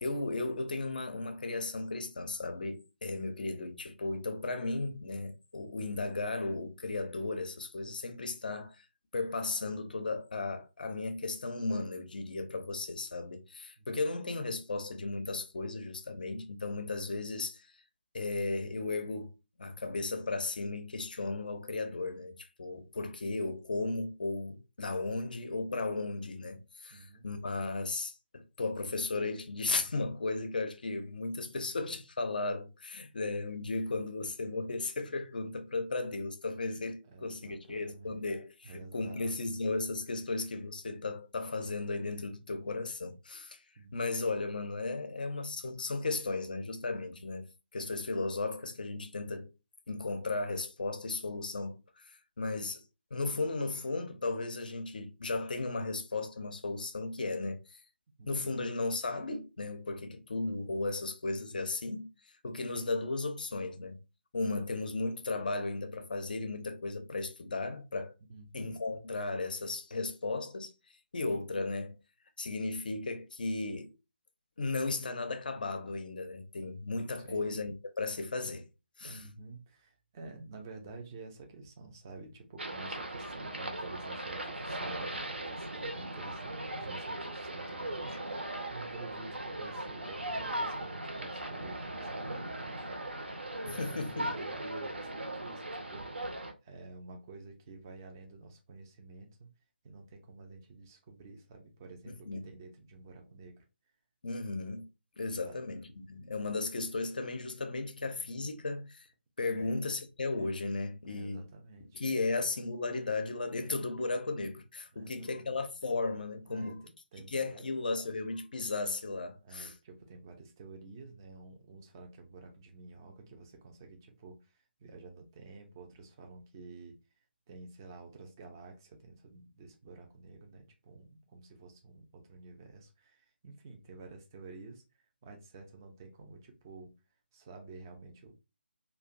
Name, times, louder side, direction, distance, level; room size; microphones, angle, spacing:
voice 1, 0.0-8.8 9.1-17.7 18.1-19.3 19.6-43.6 43.9-49.5 49.9-52.8 53.1-57.8 58.3-62.1 62.4-64.0 64.3-68.1 68.5-70.7 71.1-72.0 72.4-73.9 74.6-78.7 79.0-79.2 93.6-94.3 102.1-102.5 104.2-104.9 105.2-109.1 109.4-111.5 111.9-116.8 117.3-119.7, left 3 dB, 50° left, 0.4 m, -35 dB
voice 2, 26.9-27.3 37.0-38.2 38.6-39.3 43.8-44.0 58.2-58.6 68.3-68.8 77.3-77.5 79.0-88.4 88.7-92.9 93.6-99.5 99.8-103.6 105.4-105.6 109.6-109.8 111.0-112.1 114.9-115.6 116.4-117.8 119.4-124.5 124.8-126.9 127.5-134.8 135.2-136.9 137.3-138.3, right 3 dB, 20° right, 0.4 m, -50 dB
sound 1, 82.6-96.5, right 1 dB, 70° right, 0.5 m, -38 dB
2.4 x 2.1 x 2.4 m
figure-of-eight pair, 150°, 6 cm